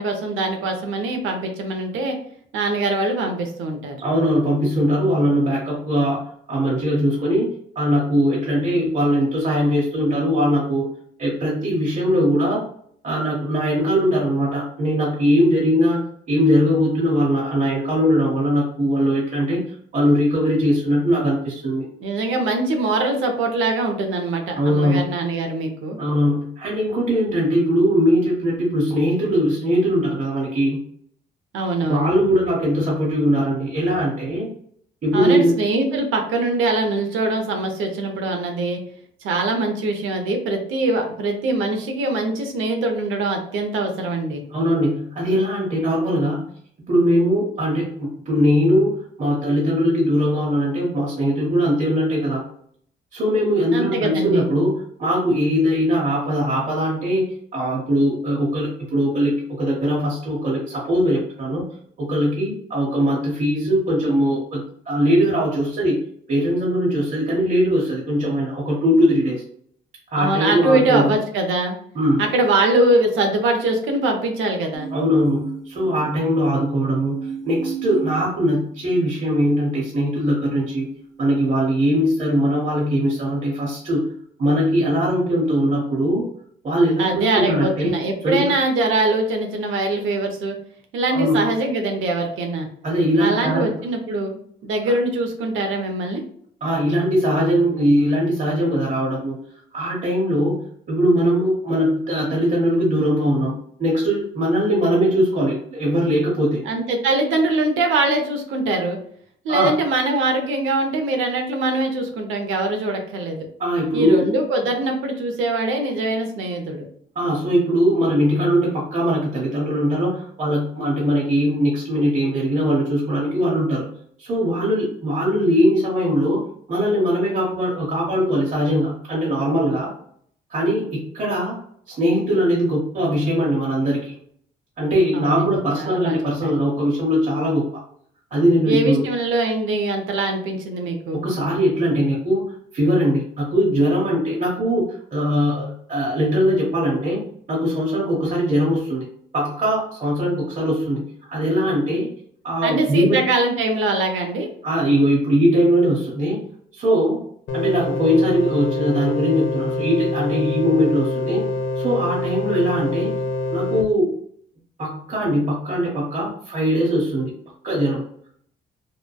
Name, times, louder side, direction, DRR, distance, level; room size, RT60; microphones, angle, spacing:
voice 1, 0.0-2.2 2.5-4.0 22.0-26.0 31.5-32.1 35.1-38.8 39.2-44.4 53.7-54.5 70.2-71.8 72.2-74.9 87.0-90.6 90.9-92.7 93.2-96.2 106.6-109.0 109.4-113.5 113.9-116.9 135.1-136.5 138.6-141.2 152.6-154.5, right 2 dB, 80° right, 4 dB, 0.6 m, -22 dB
voice 2, 4.0-6.2 6.5-7.5 7.7-10.9 11.2-12.6 13.0-16.0 16.3-19.6 19.9-21.9 24.6-25.0 26.0-30.8 31.8-34.5 35.0-35.5 44.5-46.4 46.9-52.4 53.1-61.6 62.0-66.0 66.3-69.4 70.1-71.2 71.9-72.3 74.9-77.2 77.4-80.9 81.2-86.2 86.6-87.9 88.2-88.5 91.1-91.5 92.8-93.7 96.6-99.4 99.7-106.6 109.5-109.7 113.6-114.3 117.2-123.9 124.2-126.4 126.7-129.9 130.5-131.6 131.9-134.1 134.8-137.7 138.3-139.0 141.1-142.5 142.7-144.8 145.1-147.2 147.5-149.1 149.3-152.1 152.4-153.2 154.6-156.4 156.7-157.2 157.5-161.4 161.8-163.1 163.5-164.1 164.8-167.3 167.6-168.0, equal, 40° right, -4 dB, 0.8 m, -20 dB
sound 1, 74.7-82.2 82.8-83.3, right 7 dB, 15° left, 0.9 m, -36 dB
sound 2, 157.5-163.8, left 2 dB, 75° left, 0.5 m, -25 dB
3.0 x 2.1 x 2.2 m, 0.62 s
cardioid pair, 90°, 20 cm